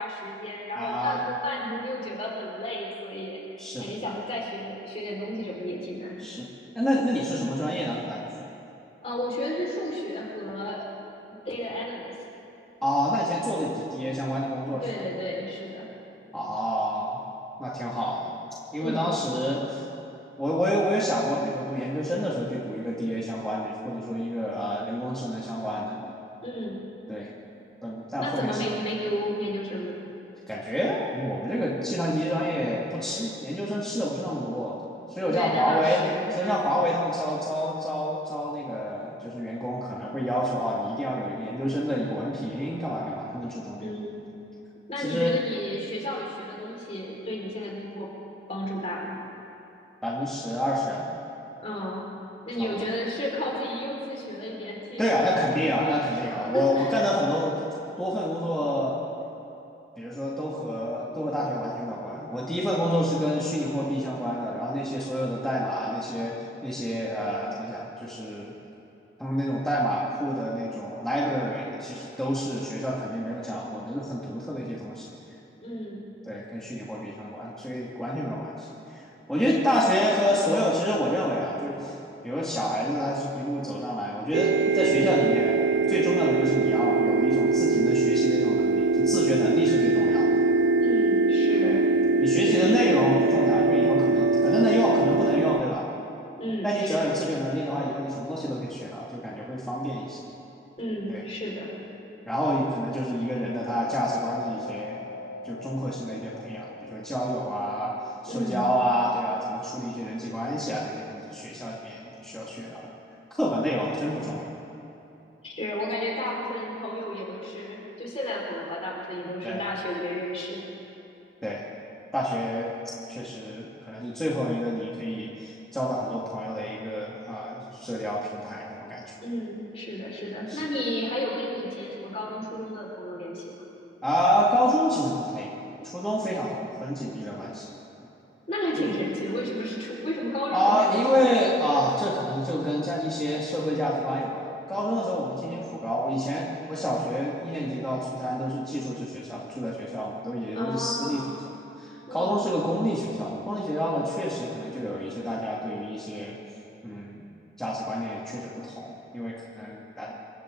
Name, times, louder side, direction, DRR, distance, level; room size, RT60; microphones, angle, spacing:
voice 1, 0.0-6.2 9.0-10.9 11.4-12.1 14.7-15.9 18.8-19.2 26.4-26.8 28.2-30.0 35.2-36.3 43.8-44.2 44.9-48.1 48.5-49.1 51.6-52.0 52.4-56.9 75.6-76.0 90.8-91.8 92.5-92.9 96.4-97.1 100.8-101.7 108.3-108.7 115.4-120.6 129.2-133.6 138.5-141.4 150.5-151.3 152.1-152.4, left 1 dB, 35° left, -3 dB, 5.0 m, -32 dB
voice 2, 0.8-1.2 3.6-4.0 6.2-6.5 6.7-8.3 12.8-15.1 16.3-17.2 17.6-18.2 18.7-19.8 20.4-26.0 27.1-27.3 27.8-28.7 30.5-34.8 35.1-36.0 36.3-43.9 45.0-45.3 50.0-51.1 52.6-52.9 55.0-57.6 58.0-59.0 60.0-68.5 69.2-75.1 76.3-78.7 79.3-81.9 82.2-85.6 85.9-90.3 91.6-91.8 92.2-95.8 96.6-100.2 101.1-101.2 102.3-105.0 105.4-108.0 108.2-112.9 113.4-114.5 119.4-119.6 121.4-121.6 122.1-122.7 123.1-129.0 130.5-130.6 134.0-135.6 135.8-137.7 138.8-138.9 140.5-151.2 151.8-156.3 156.8-157.3 157.6-160.1, equal, 5° left, -7 dB, 2.2 m, -28 dB
sound 1, 84.3-95.6, right 3 dB, 90° right, 0.4 m, -22 dB
sound 2, 102.3-111.7, left 2 dB, 75° left, 3.0 m, -42 dB
28.0 x 24.5 x 3.9 m, 2.9 s
head